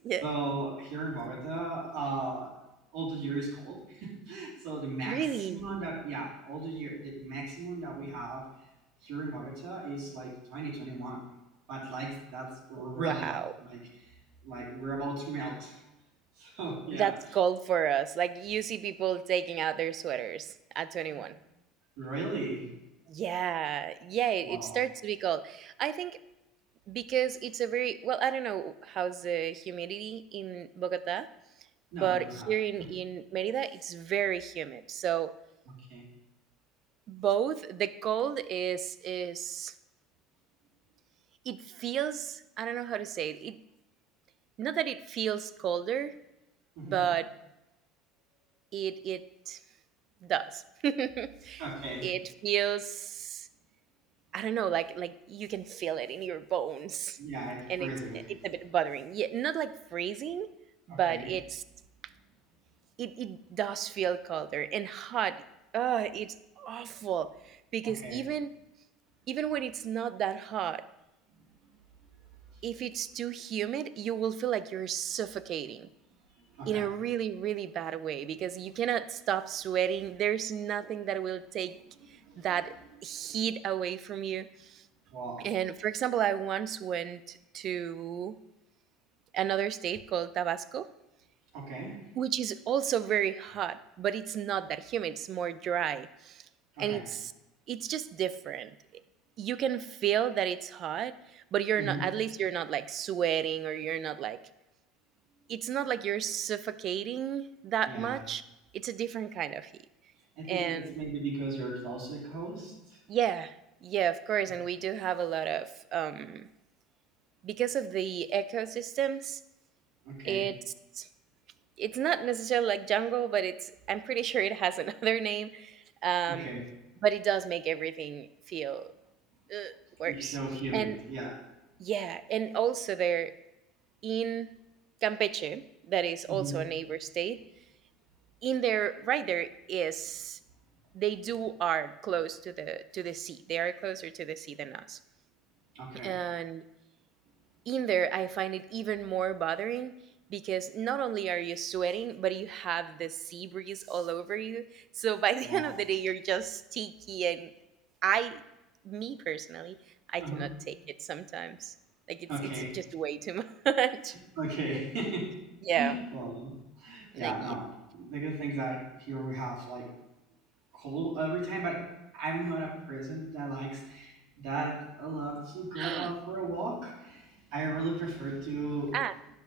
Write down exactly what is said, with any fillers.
Yeah. here in Bogota, uh, all the year is cold. So the Really? maximum that yeah, all the year the maximum that we have here in Bogota is like twenty twenty one, but like that's really bad. Wow. Like like we're about to melt. So yeah, That's cold for us. Like you see people taking out their sweaters at twenty-one. really, Yeah. Yeah, it, it wow. starts to be cold. I think because it's a very well, I don't know how's the humidity in Bogota, No, we but don't have. here in in Merida it's very humid. So Okay, both the cold is is it feels, I don't know how to say it. It not that it feels colder, hmm, but it it does. okay, It feels, I don't know, like like you can feel it in your bones, yeah, it's and it's freezing. it's a bit bothering. Yeah, not like freezing, but Okay, it's it it does feel colder and hot. Uh, it's awful because okay, even even when it's not that hot, if it's too humid, you will feel like you're suffocating in a okay. really really bad way because you cannot stop sweating. There's nothing that will take that heat away from you. Wow. And for example, I once went to another state called Tabasco, Okay, which is also very hot, but it's not that humid, it's more dry. And okay. it's it's just different. You can feel that it's hot, but you're not, at Hmm. least you're not like sweating, or you're not like, it's not like you're suffocating that Yeah, much. It's a different kind of heat. I think it's And maybe because you're close to the coast. yeah, yeah, of course. And we do have a lot of um because of the ecosystems, Okay, it's it's not necessarily like jungle, but it's, I'm pretty sure it has another name. Um okay. but it does make everything feel uh, It's worse. so And humid. Yeah. yeah, and also there in Campeche, that is also a Hmm. neighbor state, in there right there is, they do are close to the to the sea. They are closer to the sea than us. Okay. And in there I find it even more bothering because not only are you sweating, but you have the sea breeze all over you. So by the end of the Wow. day you're just sticky, and I me personally, I cannot Uh-huh. take it sometimes. Like it's it's Okay. just way too much. Okay. Yeah. Well, yeah. Like yeah. No, the good thing is that here we have like cold every time, but I'm not a person that likes that a lot to go out for a walk. I really prefer to Ah.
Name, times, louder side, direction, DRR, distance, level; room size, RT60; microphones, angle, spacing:
voice 1, 0.2-2.6 2.9-8.5 9.0-11.3 11.7-14.2 14.4-15.8 16.4-17.1 21.1-21.2 22.0-22.7 24.5-24.8 31.9-32.5 32.8-32.9 35.9-36.1 46.8-47.0 51.6-52.1 57.2-58.3 60.9-61.3 67.8-68.2 76.5-76.9 82.2-82.5 83.3-83.4 85.1-85.5 91.5-92.0 96.7-97.1 101.8-102.1 107.8-108.2 110.4-113.0 120.0-120.4 126.3-126.7 130.0-131.4 136.3-136.6 145.7-146.2 155.4-155.7 160.2-160.5 162.3-162.7 164.4-165.3 165.8-169.9 170.7-171.9 172.1-179.0, right 3 dB, 70° right, -4 dB, 3.0 m, -36 dB
voice 2, 5.1-5.6 12.8-13.5 16.9-21.4 23.1-26.2 26.9-31.3 31.9-35.3 37.1-39.7 41.5-43.6 44.6-46.2 46.8-47.3 48.7-49.6 50.2-51.7 52.0-53.5 54.3-57.2 57.7-57.9 58.4-60.5 60.9-61.6 63.0-65.4 65.7-68.5 69.3-70.8 72.6-75.9 76.7-81.8 82.4-82.7 83.0-84.8 85.4-88.4 89.3-90.9 92.2-96.4 96.8-97.3 97.7-98.8 99.4-104.4 105.5-108.4 108.7-109.7 110.5-110.9 113.1-116.5 117.4-119.4 120.2-120.6 120.9-121.1 121.8-126.5 127.0-128.9 129.5-129.7 130.0-130.4 130.7-131.0 131.8-133.3 134.0-134.5 135.0-137.4 138.4-140.4 140.9-145.0 146.0-146.6 147.7-149.9 150.3-157.5 158.0-158.4 158.8-159.8 160.1-161.7 162.1-162.3 162.7-164.2 165.7-166.0 167.1-167.3 175.8-176.1 178.9-179.1, right 10 dB, 50° right, 15 dB, 0.4 m, -32 dB
10.5 x 5.1 x 3.8 m, 0.96 s
supercardioid pair, 95°, 0 cm